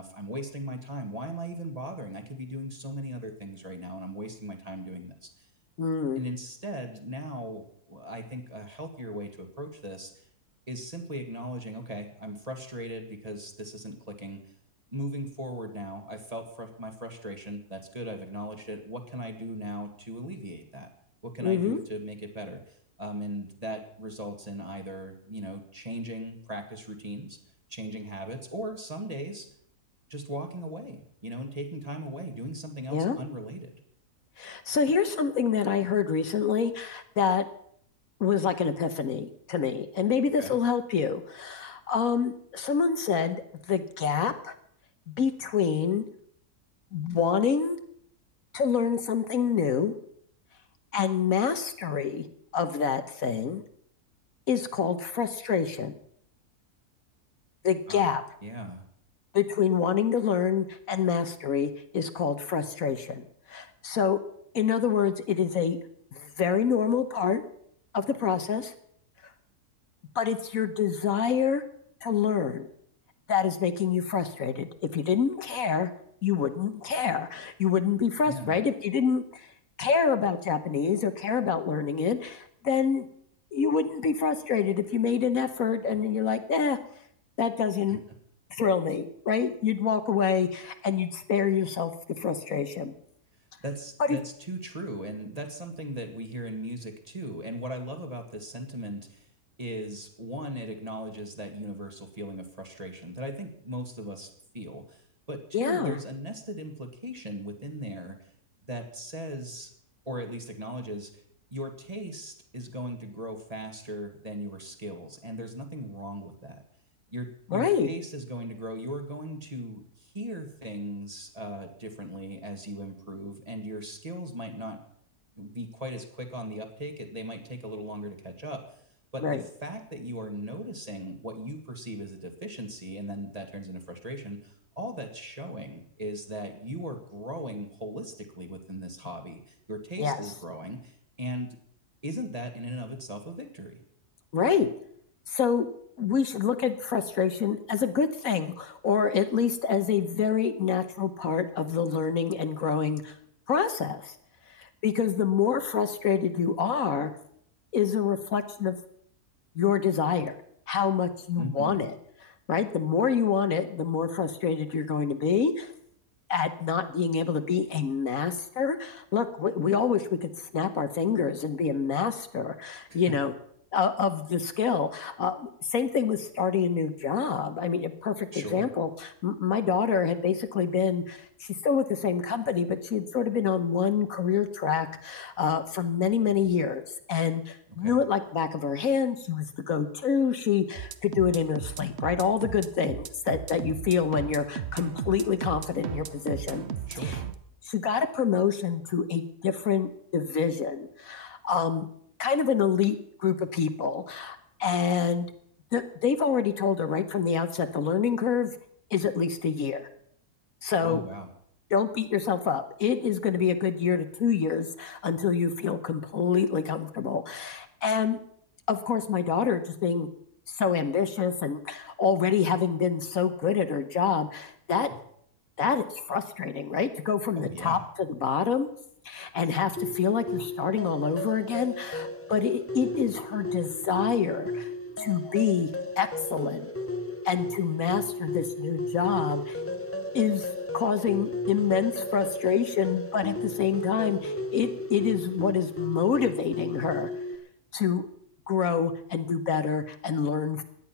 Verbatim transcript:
I'm wasting my time. Why am I even bothering? I could be doing so many other things right now, and I'm wasting my time doing this. And Mm. instead, now, I think a healthier way to approach this is simply acknowledging, okay, I'm frustrated because this isn't clicking. Moving forward now, I felt fr- my frustration. That's good. I've acknowledged it. What can I do now to alleviate that? What can I do Mm-hmm. to make it better? Um, and that results in either, you know, changing practice routines, changing habits, or some days just walking away, you know, and taking time away, doing something else Yeah. unrelated. So here's something that I heard recently that was like an epiphany to me, and maybe this Okay. will help you. Um, someone said the gap between wanting to learn something new and mastery of that thing is called frustration. The Wow. gap Yeah. between wanting to learn and mastery is called frustration. So, in other words, it is a very normal part of the process, but it's your desire to learn that is making you frustrated. If you didn't care, you wouldn't care. You wouldn't be Yeah. frustrated. If you didn't care about Japanese or care about learning it, then you wouldn't be frustrated. If you made an effort and then you're like, eh, that doesn't thrill me, right? You'd walk away and you'd spare yourself the frustration. That's But if, that's too true, and that's something that we hear in music too. And what I love about this sentiment is one, it acknowledges that universal feeling of frustration that I think most of us feel. But two, yeah, there's a nested implication within there that says, or at least acknowledges, your taste is going to grow faster than your skills, and there's nothing wrong with that. Your your right. taste is going to grow. You're going to hear things uh, differently as you improve, and your skills might not be quite as quick on the uptake. It- They might take a little longer to catch up. But the Right. fact that you are noticing what you perceive as a deficiency, and then that turns into frustration, all that's showing is that you are growing holistically within this hobby. Your taste is Yes. growing, and isn't that in and of itself a victory? Right. So we should look at frustration as a good thing, or at least as a very natural part of the learning and growing process. Because the more frustrated you are, is a reflection of your desire, how much you hmm want it, right? The more you want it, the more frustrated you're going to be at not being able to be a master. Look, we, we all wish we could snap our fingers and be a master, you know, uh, of the skill. Uh, same thing with starting a new job. I mean, a perfect Sure. example. M- my daughter had basically been, she's still with the same company, but she had sort of been on one career track uh, for many, many years and knew Okay. it like the back of her hand. She was the go-to. She could do it in her sleep, right? All the good things that, that you feel when you're completely confident in your position. Sure. She got a promotion to a different division, um, kind of an elite group of people. And th- they've already told her right from the outset the learning curve is at least a year. Oh, So wow. don't beat yourself up. It is going to be a good year to two years until you feel completely comfortable. And of course, my daughter, just being so ambitious and already having been so good at her job, that that is frustrating, right? To go from Oh, the yeah. top to the bottom and have to feel like you're starting all over again. But it, it is her desire to be excellent and to master this new job is causing immense frustration, but at the same time, it, it is what is motivating her to grow and do better and learn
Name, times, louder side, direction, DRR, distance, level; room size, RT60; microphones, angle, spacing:
voice 1, 0.0-5.5 6.2-10.1 10.7-14.4 14.9-20.9 21.2-27.4 27.7-29.5 30.1-33.8 40.4-40.6 57.9-58.1 58.4-58.9 78.3-78.6 93.6-99.3 99.6-104.3 104.5-105.0 105.3-108.2 108.6-109.7 110.1-111.2 111.5-116.6 117.1-124.8 125.4-128.8 129.1-141.6 142.0-143.8 161.4-161.8 172.9-173.0 178.3-178.7 187.8-188.0 196.9-197.2 210.8-211.3 227.4-227.8, right 1 dB, 25° right, 4 dB, 1.9 m, -38 dB
voice 2, 5.8-6.2 21.4-21.8 32.9-33.2 34.4-37.5 38.2-44.5 45.1-46.0 46.9-47.8 48.5-49.9 50.9-52.3 52.5-53.6 54.5-55.9 57.6-58.2 59.3-64.2 64.5-65.8 66.1-67.4 67.9-68.7 70.1-71.6 72.0-72.7 73.3-75.9 76.2-79.5 79.8-83.1 83.5-86.8 87.4-88.0 88.5-91.9 92.2-92.9 94.1-94.2 105.5-106.0 117.5-117.9 129.2-129.4 140.0-140.2 144.3-144.7 145.3-145.7 146.0-153.1 153.5-154.2 154.6-157.1 157.7-158.8 159.5-160.3 160.7-161.9 162.2-165.7 166.3-173.3 173.7-196.7 197.0-197.2 197.6-201.9 202.2-205.3 205.7-208.5 208.9-209.9 210.6-211.0 211.7-218.2 218.7-220.1 220.5-224.9 225.6-228.7 229.0-234.7 235.0-235.7 236.0-236.7 237.2-239.6 240.1-247.1 247.7-248.1 248.5-250.6, left 7 dB, 65° left, 9 dB, 1.3 m, -27 dB
sound 1, 190.8-197.3, right 8 dB, 50° right, 1.0 m, -35 dB
sound 2, 229.8-247.4, left 2 dB, 15° left, 0.6 m, -34 dB
17.0 x 11.0 x 5.8 m, 0.66 s
omnidirectional pair, 1.6 m